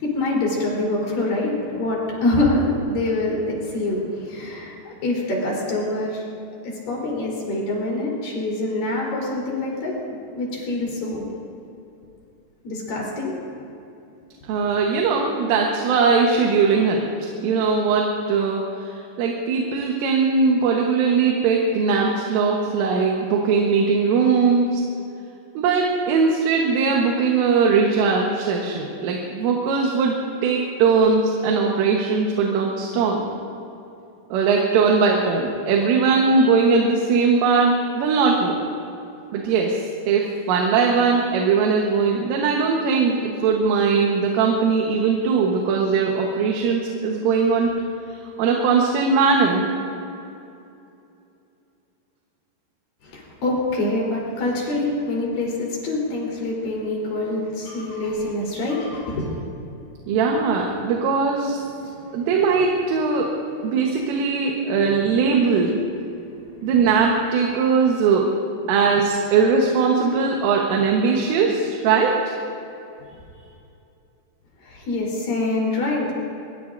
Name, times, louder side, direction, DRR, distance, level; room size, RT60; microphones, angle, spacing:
voice 1, 0.0-6.2 6.9-11.3 12.6-13.3 53.0-59.4 74.6-76.1, left 2 dB, 50° left, -3 dB, 5.3 m, -25 dB
voice 2, 14.5-17.1 17.4-24.8 25.6-33.3 34.3-38.6 39.3-47.7 48.4-49.7 60.1-61.6 62.1-63.3 63.6-65.8 66.6-68.3 68.7-72.3, right 5 dB, 85° right, 0 dB, 3.9 m, -20 dB
23.5 x 23.5 x 2.6 m, 2.7 s
omnidirectional pair, 5.6 m